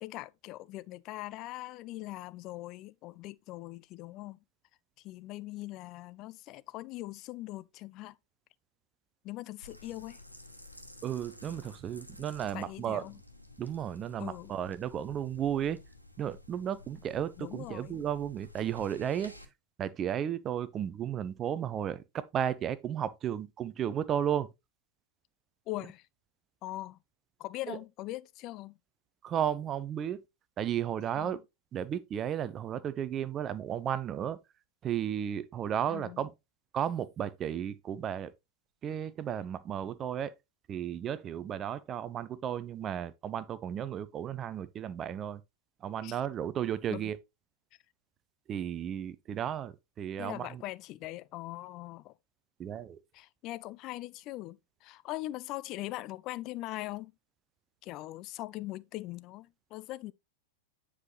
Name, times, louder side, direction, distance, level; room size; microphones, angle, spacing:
voice 1, 0.0-4.4 5.0-8.2 9.2-10.2 12.5-13.2 14.2-14.5 17.4-18.0 25.7-26.1 26.6-27.0 27.4-28.8 31.1-31.4 35.9-36.3 46.0-46.2 46.9-47.1 50.2-52.1 53.1-57.1 57.8-60.1, left 17 dB, 40° left, 0.4 m, -41 dB
raw mysterypee, 9.6-19.5, left 2 dB, 90° right, 1.2 m, -52 dB
voice 2, 11.0-13.1 13.6-15.8 16.2-19.3 19.8-24.5 27.7-27.8 29.2-30.2 30.6-31.4 31.7-34.4 34.8-36.3 36.7-38.3 38.8-40.3 40.7-45.4 45.8-47.2 48.5-50.6 52.6-53.0, right 9 dB, 30° right, 0.6 m, -34 dB
9.6 x 4.9 x 3.0 m
figure-of-eight pair, 90°, 0 cm